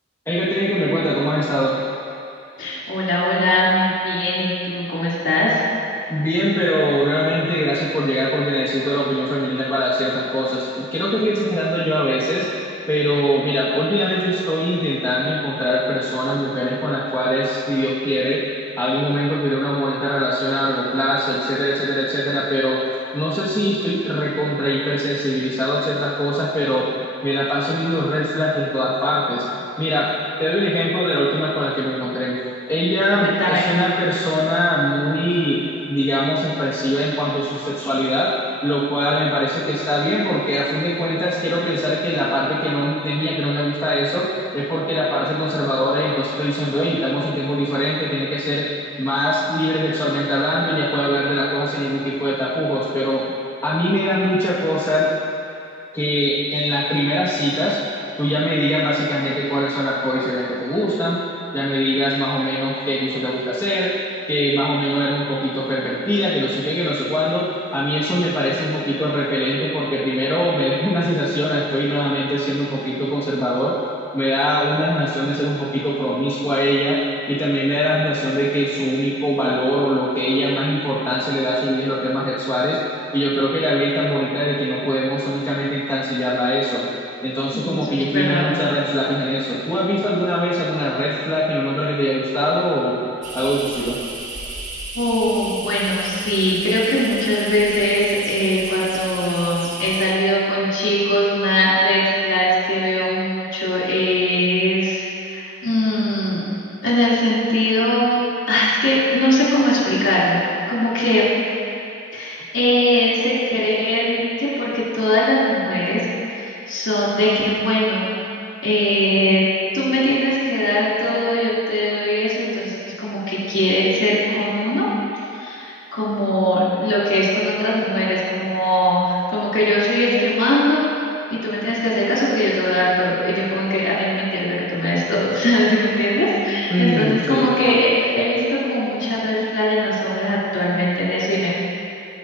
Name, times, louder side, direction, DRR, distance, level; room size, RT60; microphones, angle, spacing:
voice 1, 0.3-1.8 6.1-12.5 12.9-18.4 18.8-22.8 23.1-26.9 27.2-29.4 29.8-30.1 30.4-32.4 32.7-35.6 35.9-38.3 38.6-48.6 49.0-53.2 53.6-55.1 55.9-57.8 58.2-61.2 61.5-63.9 64.3-73.8 74.1-77.0 77.3-82.8 83.1-86.9 87.2-93.0 93.3-94.0 136.7-137.5, equal, 15° left, -8 dB, 1.7 m, -21 dB
voice 2, 2.6-5.5 33.2-33.7 87.5-88.5 94.9-106.5 106.8-108.2 108.5-111.3 112.1-118.1 118.6-119.4 119.7-124.8 125.3-130.9 131.3-141.5, left 1 dB, 85° left, -7 dB, 3.0 m, -20 dB
sound 1, 93.2-100.1, right 2 dB, 75° right, 2.5 m, -32 dB
21.0 x 9.0 x 2.7 m, 2.7 s
head